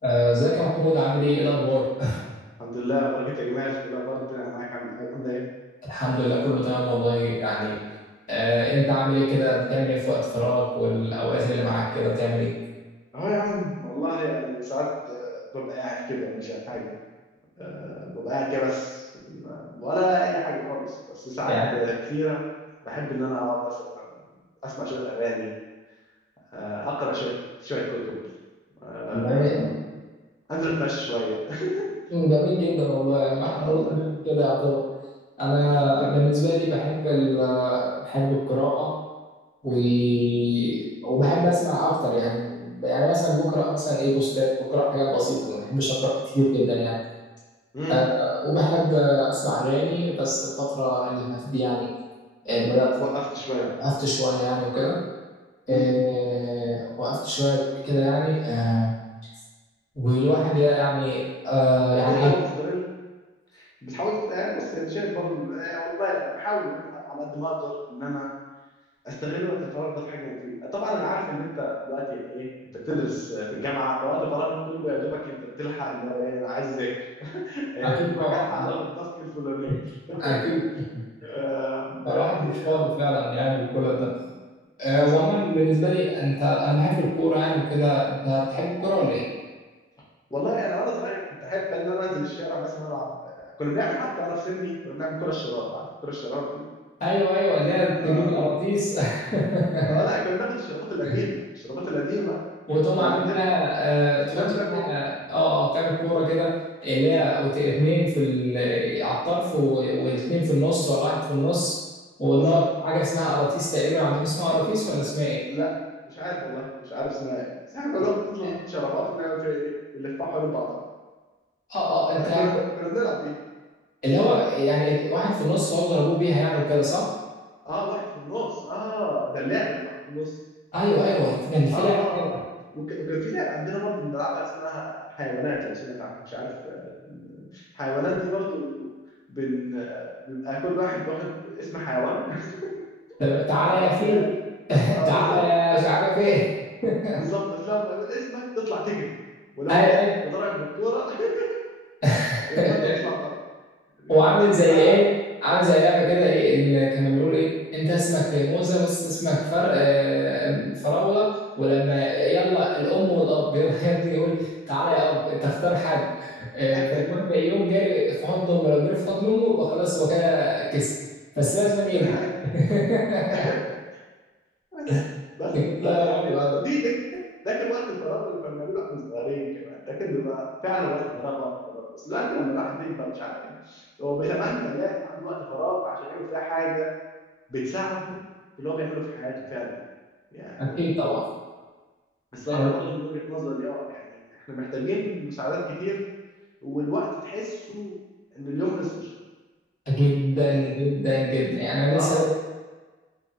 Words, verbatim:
آه، ازيك يا محمود؟ عامل ايه؟ ايه الاخبار؟ الحمد لله. اخبارك انت يا جمال؟ ايه الاخبار الدنيا معاك؟ عم- عامله ايه؟ الحمد لله كله تمام والله يعني. آه، انت عامل ايه كده؟ بتعمل ايه في وقت فراغك والاوقات اللي معاك كده بتعمل ايه؟ اه يا عم والله يعني ساعات آه، ببقى قاعد كده مش حاجه. آه، ببقى قاعد كده بس ما- ولا اي حاجه خالص، بس ساعات يعني آه، كتيره بحب ان انا اقعد مثلا اسمع شويه اغاني، آه، اقرا شويه شويه كتب، والله آه، انزل اتمشى شويه. جميل جدا والله، يعني احنا اه برضه والله. بنعمل كده يعتبر. انا بالنسبه لي بحب ال بحب القراءه و... وبحب اسمع اكتر يعني. يعني مثلا بقرا مثلا ايه بوستات، بقرا حاجات بسيطه، ما بحبش اقرا كتير جدا يعني. امم وبحب اسمع اغاني، بس الفتره اللي فاتت دي يعني آه، بدات وقفت شويه. وقفت شويه يعني وكده. امم آه، وقفت شويه كده يعني. آه، والواحد يعني آه، يعني ايه. بتحاول تستغل بتحاول تست... آه، بص انا شايف برضو آه، والله يعني بحاول ان انا على قد ما اقدر ان انا استغل وقت الفراغ ده في حاجه مفيده. طبعا انا عارف ان انت دلوقتي يعني ايه، انت بتدرس في الجامعه، فوقت فراغك كله يا دوبك انت بتلحق اللي هو ايه، انا عايز اذاكر. يا اكيد دوبك الحق طبعا. اخلص التاسك الفلانيه. اكيد. آه، فالواحد مش دلوقتي فاضي فعلا يعمل كل ده. آه، وانا بالظبط. بالنسبه لي انت انا بحب الكوره يعني وكده. انت بتحب الكوره ولا ايه؟ والله انا وانا صغير كنت احب ان انا انزل الشارع مثلا العب. كنا بنعمل حتى وانا في سني كنا بنعمل كره الشراب، عارف الكره الشراب دي؟ ايوه ايوه، اللي هي تجيب اه. القراطيس. اه لا كنا بناخد الشرابات القديمه، الشرابات القديمه وتقوم عامل ونلف منها آه، تقوم ونلف بيها منها كوره. اه اه تعمل كوره كده، اللي هي وت- اتنين في ال- على الطرف و- واتنين في النص ولا واحد في النص. ونقعد بالظبط. حاجه اسمها قراطيس، تقريبا عندكم اسمها قراطيس ولا اسمها ايه؟ لا مش عارف والله، مش عارف اسمها ايه، بس احنا كنا بناخد نطلب ناخد شرابات ونعمل فيها ايه، نلفها حوالين بعضها. اه اه انت فكنا كنا بنلعب بيها. اللي هو يعني واحد في النص تقعدوا تضربوه بيها يعني وكده، صح؟ اه واحد في النص، اه ده اللعب اللي واحد في النص. ايوه ايوه، كان اه في لعبه اه كده. اه وك- وكان في لعبه عندنا برضو بنلعبها اسمها حيوانات، لو سمعت عنها مش عارف. آه، الحيوانات دي برضو بن آه، بيبقى كل واحد واخد اسم حيوان. طب تعالى يا بس فيل. اه تعالى بالظبط. يا مش عارف ايه. بالظبط بس لما يقول اسمك تطلع تجري، ولو ايوه ايوه. مسكك وضربك بالكوره يبقى انت تطلع بره. يعني هو كانت عامل زي بتبقى ايه؟ عامل زي لعبه كده، ايه اللي كانوا بيقولوا ايه، انت اسمك موزه وانت اسمك فر... آه، فراوله. ولما يلا الام والاب، يلا يا ابني يقول تعالى يا اب انت اختار حد. آه، فيقوم يقوم جاري في حضن امه، لو جري في حضن امه يبقى خلاص هو كده كسب. بس لازم دي يجري. حقيقة. بس بس ف لا يعني حلو قوي. دي ده كان ده كان وقت الفراغ اللي كنا بنعمله واحنا صغيرين، كمان ده كان بيبقى فعلا وقت فراغ وقت فراغ. بس دلوقتي لما الواحد بيكبر مش عارف يعني، هو بيتمنى يلاقي عنده وقت فراغ عشان يعمل فيها حاجة بتساعده في اللي هو بيعمله في حياته فعلا اكيد يعني. طبعا. بس انا برضو من وجهة نظري اه يعني احنا محتاجين مساعدات كتير، والوقت تحسه ان اليوم نصف الشهر. جدا جدا جدا، يعني انا لسه اه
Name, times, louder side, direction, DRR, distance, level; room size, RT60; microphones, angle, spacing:
voice 1, 0.0-2.2 5.8-7.8 8.3-12.5 21.4-21.8 29.1-29.7 32.1-34.8 35.4-38.9 39.6-47.0 47.9-51.9 52.4-53.0 53.8-54.9 55.7-58.9 59.9-62.3 77.8-78.8 80.2-80.6 82.0-84.1 84.8-89.2 97.0-100.0 101.0-101.2 102.7-104.2 104.7-106.5 106.8-111.7 112.2-115.4 121.7-122.5 124.0-127.1 130.7-132.3 143.2-144.2 144.7-146.5 146.8-147.2 149.7-150.1 152.0-152.9 154.1-155.0 155.4-170.9 171.4-172.1 172.5-173.4 174.9-175.0 175.6-176.7 190.6-191.2 192.5-192.7 199.9-202.3, equal, 50° left, -9 dB, 1.1 m, -23 dB
voice 2, 2.6-5.4 13.1-16.9 17.6-22.4 22.8-24.0 24.6-25.5 26.5-27.3 27.6-28.2 28.8-29.7 30.5-31.9 33.6-34.0 35.5-36.1 36.5-36.6 47.7-48.0 53.0-53.7 55.7-55.9 60.6-60.7 62.0-62.8 63.5-68.3 69.0-72.5 72.9-76.9 77.2-79.7 80.1-80.6 81.2-82.9 85.0-85.2 90.3-96.6 97.7-98.5 99.9-102.4 103.0-103.5 104.3-104.9 112.4-112.6 115.5-115.7 116.0-120.8 122.2-123.4 127.6-130.3 131.7-132.4 132.7-138.9 139.3-142.6 143.6-144.3 144.9-145.4 147.2-149.1 149.5-150.0 150.3-151.6 152.5-153.3 154.0-154.2 154.5-155.0 164.9-165.1 166.7-167.2 171.9-172.3 173.3-173.8 174.7-175.0 175.4-175.5 175.8-186.9 187.5-188.2 188.6-189.8 190.3-191.1 192.3-195.9 196.6-197.9 198.3-198.9 200.5-200.6 201.9-202.2, equal, 20° left, -6 dB, 0.5 m, -29 dB
2.3 x 2.1 x 2.5 m, 1.2 s
head